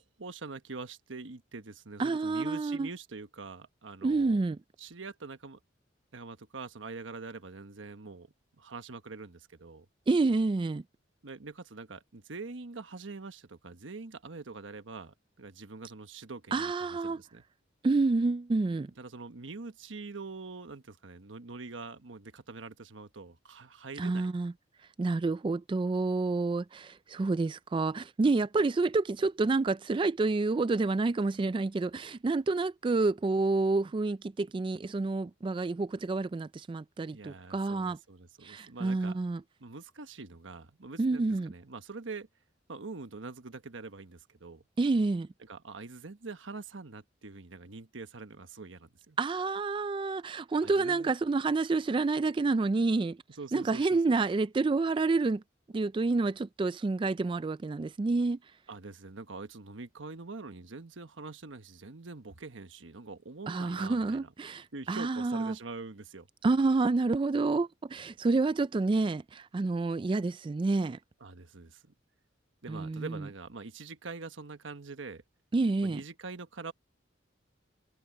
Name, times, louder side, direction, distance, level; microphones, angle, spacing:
voice 1, 0.0-4.4 4.8-5.6 6.1-8.3 8.6-9.9 11.2-17.4 19.0-24.3 37.1-39.2 39.6-42.3 42.7-44.6 45.4-49.2 50.6-51.1 53.3-53.9 58.7-64.3 64.7-66.3 71.2-71.9 72.6-75.2 75.8-76.7, right 3 dB, 80° right, 1.2 m, -44 dB
voice 2, 2.0-2.9 4.0-4.6 10.1-10.8 16.5-17.2 17.8-18.9 24.0-24.5 25.0-38.0 38.4-39.4 41.0-41.5 44.8-45.3 49.2-53.2 53.5-55.4 55.7-58.4 63.5-65.6 66.4-71.0 72.7-73.2 75.5-76.0, right 3 dB, 25° right, 0.3 m, -28 dB
head